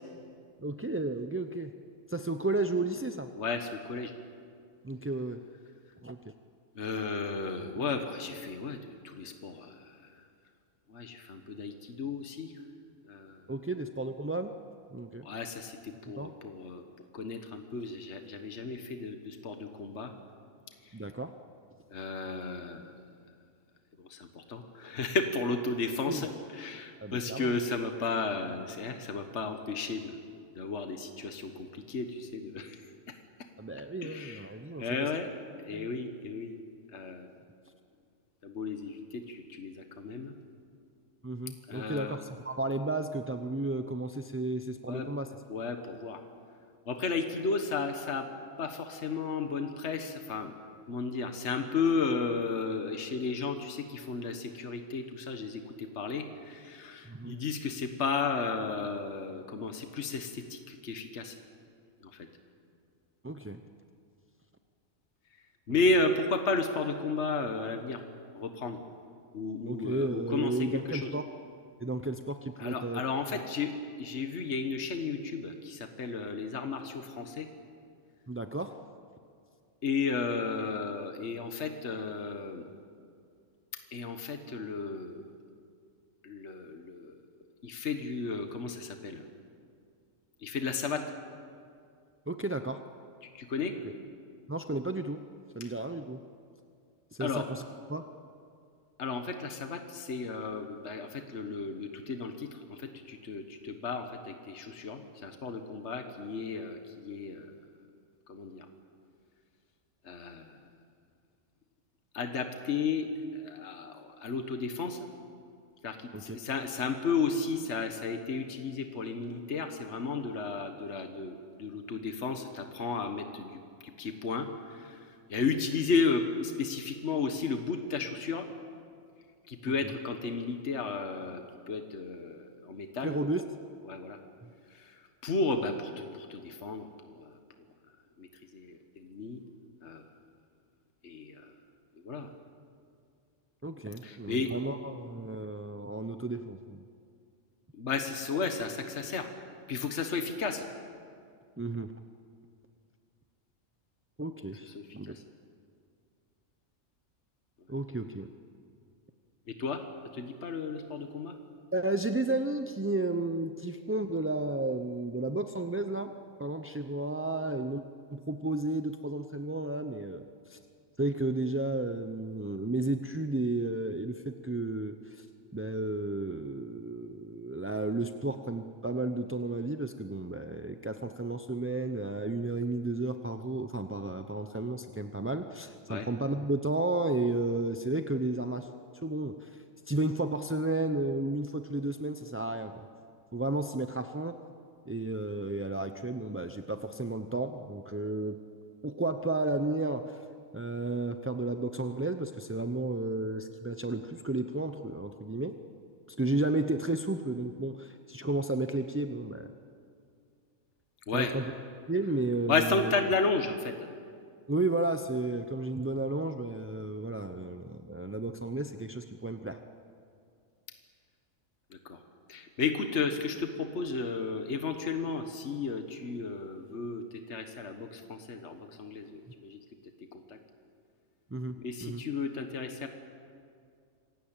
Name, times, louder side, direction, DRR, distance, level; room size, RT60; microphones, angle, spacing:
voice 1, 0.6-1.7 2.1-3.3 4.8-5.4 6.0-6.2 7.8-7.9 13.5-14.5 14.9-15.3 16.1-16.3 20.9-21.3 26.1-26.2 27.0-27.6 33.6-35.1 35.7-35.9 41.2-45.3 57.0-57.4 63.2-63.6 69.7-71.2 71.8-73.0 73.3-73.4 78.3-78.7 92.3-92.8 93.7-93.9 94.5-95.2 95.5-96.2 97.1-97.6 97.9-98.0 116.1-116.4 129.7-129.9 133.0-133.4 143.6-146.8 151.6-151.9 154.2-155.2 157.7-158.3 161.7-166.1 166.4-167.8 168.1-170.6 171.0-175.3 175.5-188.7 189.0-192.7 193.3-194.3 194.8-198.4 198.8-200.2 200.5-205.6 206.2-209.5 211.1-211.4 211.9-212.9 214.5-219.6 231.3-231.5 231.8-232.0, right 2 dB, 15° right, 7 dB, 0.4 m, -33 dB
voice 2, 3.3-4.2 6.7-9.9 10.9-12.5 13.0-13.4 15.2-16.8 17.1-20.1 20.8-20.9 21.9-22.9 24.0-32.8 33.1-33.2 34.0-35.3 35.6-36.6 36.9-37.3 38.4-40.3 41.7-42.2 44.9-45.1 45.5-46.2 46.9-48.2 48.6-50.5 50.9-61.3 62.0-62.3 65.7-68.0 68.3-68.8 69.3-71.2 72.6-73.7 74.0-77.5 79.8-82.6 83.9-85.2 86.2-87.1 87.6-89.2 90.4-91.0 93.2-93.7 95.6-95.7 97.2-97.5 99.0-107.5 108.3-108.6 110.0-110.6 112.1-113.1 113.3-115.0 115.8-128.5 129.5-133.2 133.8-134.2 134.7-137.3 138.2-139.4 139.8-140.1 141.0-141.5 142.0-142.3 144.0-144.5 147.7-149.3 149.7-150.7 154.7-155.1 159.5-159.8 160.1-161.4 185.9-186.1 211.1-211.3 212.5-213.9 221.7-222.0 222.3-229.6 230.1-230.4 231.6-232.9, left 4 dB, 55° left, 6 dB, 1.6 m, -34 dB
26.5 x 17.0 x 8.9 m, 2.3 s
omnidirectional pair, 1.4 m